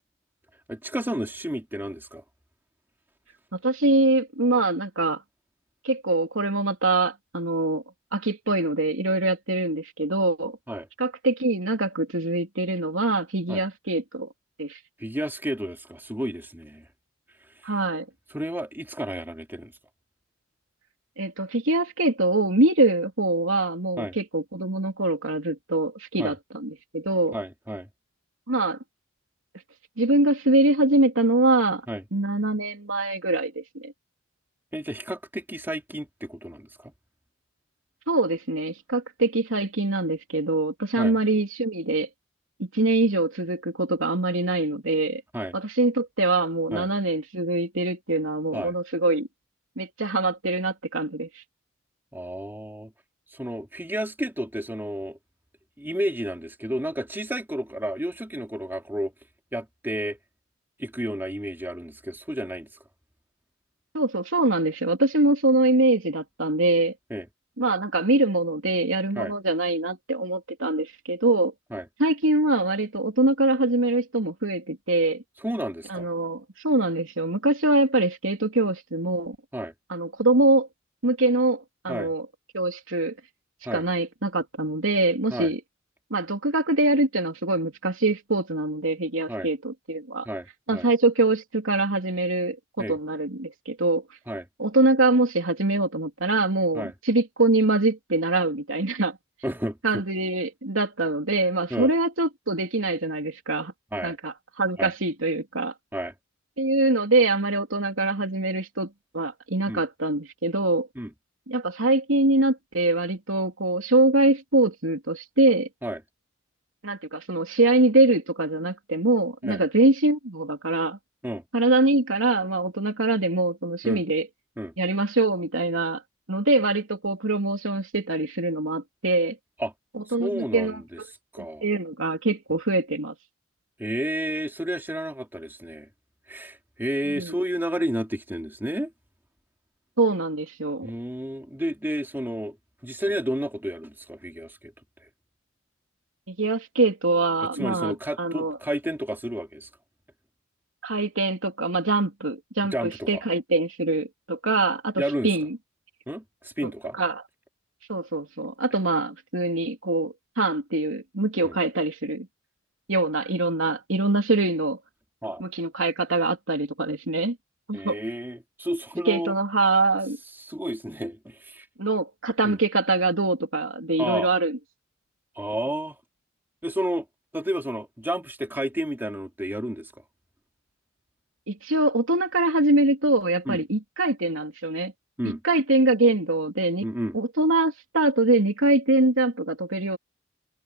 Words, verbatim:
あちかさんの趣味って何ですか？私、まあなんか、結構これもまた、あの、秋っぽいのでいろいろやってるんですけど、はい。比較的長く続いているのはフィギはい。ュアスケートです。フィギュアスケートですか？すごいですね。はい。それはいつからやられてるんですか？えっと、フィギュアスケートを見る方はもはい。う結構子供の頃からずっと好きだはい。ったんですけど、はい。はい。まあ、自分が滑り始めたのははい。ななねんまえぐらいですね。え、じゃあ比較的最近ってことなんですか？そうですね。比較的最近なんですけど、私あはい。んまり趣味でいちねん以上続くことがあんまりないので、はい。私にとってはもうはい。ななねん続いてるっていうのはもうもはい。のすごい、めっちゃハマってるなって感じです。ああ、そのフィギュアスケートってそのイメージなんですけど、なんか小さい頃から、幼少期の頃からこうやっていくようなイメージあるんですけど、そうじゃないんですか？そうそう、そうなんですよ。私もそのイメージだったんで、ええ。まあなんか見るものでやるもはい。のじゃないなって思ってたんですけど、はい。最近は割と大人から始める人も増えてて、そうなんですか？あの、そうなんですよ。昔はやっぱりスケート教室も、はい。あの、子供向けの、あはい。の、教室しはい。かない、なかったので、もはい。し、まあ、独学でやるっていうのはすごい難しいスポーツなので、フィギュアスはい。ケートっていうのは。はい。まあ、はい。最初教室から始めるこええ。とになるんですけど、はい。大人がもし始めようと思ったら、もう、はい。ちびっこに混じって習うみたいな感じだったので、まあ、うん。それはちょっとできないじゃないですか。はい。なんか、恥ずはい。かしいというか。はい。っていうので、あまり大人から始める人はいなかうん。ったんですけど、うん。やっぱ最近になって割とこう、障害スポーツとして、はい。なんていうかその試合に出るとかじゃなくても、なんかええ。全身運動だから、うん。体にいいから、まあ大人からでもその趣うん。味でうん。やりましょうみたいなので、割とこうプロモーションしてたりするのもあって、あ、大人そう向けの教なんですか。室っていうのが結構増えてます。ええ、それは知らなかったですね。ええ、そうん。ういう流れになってきてるんですね。そうなんですうよ。ーん。で、で、その、実際にはどんなことをやるんですか、フィギュアスケートって。フィギュアスケートは、えつまり、その、まあ、カット、あの、回転とかするわけですか？回転とか、まあ、ジャンプ、ジャジンプしてャンプとか。回転するとか、あとやるんですか？スピンんスピンとか。とか、そうそうそう。あと、まあ、普通に、こう、ターンっていう向きうん。を変えたりするような、いろんな、いろんな種類のは向きの変え方があったりとかですね。い。ええ、そ、そスケートの、の刃すごいですね。のうん。傾け方がどうとかでいろいろああるんです。あ、ああ。で、その、例えばその、ジャンプして回転みたいなのってやるんですか？一応、大人から始めると、やっぱりうん。いっかい転なんですよね。いっうん。かい転が限度で、にうんうん。大人スタートでにかい転ジャンプが飛べるよ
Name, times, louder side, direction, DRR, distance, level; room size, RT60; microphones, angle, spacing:
voice 1, 0.7-2.2 10.7-10.9 13.5-13.6 15.0-16.8 17.7-17.8 18.3-19.7 24.0-24.1 26.2-26.3 27.3-27.9 31.9-32.0 34.7-36.9 41.0-41.1 45.3-45.5 46.7-46.9 48.5-48.7 52.1-52.9 53.3-55.2 55.8-59.1 59.5-60.2 60.8-62.7 67.1-67.3 69.1-69.3 71.7-71.8 75.4-76.1 79.5-79.7 81.9-82.1 83.6-83.8 85.3-85.5 89.3-89.5 90.2-90.5 90.7-90.9 92.8-93.0 94.3-94.4 96.7-96.9 99.4-100.0 101.7-101.9 103.9-104.1 104.8-104.9 105.9-106.1 109.7-109.8 110.9-111.1 115.8-116.0 119.4-119.6 121.2-121.4 123.8-124.0 124.6-124.7 129.6-129.7 130.2-130.8 131.3-131.6 133.8-135.9 136.3-138.9 140.8-142.6 142.8-144.7 147.6-149.7 152.7-153.2 155.0-155.3 156.1-157.0 161.4-161.6 165.2-165.4 167.7-169.3 170.4-171.7 172.4-172.6 174.0-174.3 175.3-176.0 176.6-177.0 177.3-179.9 183.5-183.6 185.2-185.4 186.8-187.2, equal, 10° right, 3.3 m, -31 dB
voice 2, 3.5-5.2 5.8-7.8 8.1-10.6 11.0-14.3 14.6-14.8 17.6-18.0 21.2-27.4 28.5-28.8 30.0-31.8 32.1-33.9 38.1-42.1 42.6-45.2 45.5-49.3 49.8-51.4 63.9-66.9 67.6-71.5 72.0-75.2 75.9-79.3 79.9-80.7 81.0-82.2 82.5-83.1 83.7-85.6 86.1-90.3 90.7-94.0 94.6-99.2 99.8-103.7 104.0-105.7 106.6-108.9 109.1-110.9 111.5-115.7 116.8-121.0 121.5-124.3 124.8-126.0 126.3-129.3 129.9-131.1 131.4-133.1 137.1-137.3 140.0-140.9 146.3-148.6 150.8-155.6 156.6-157.2 157.9-162.3 162.9-164.8 165.4-167.3 167.7-168.0 169.0-170.2 171.8-174.6 181.5-184.9 185.4-186.8 187.1-190.0, right 2 dB, 85° right, 3.3 m, -23 dB
open air
head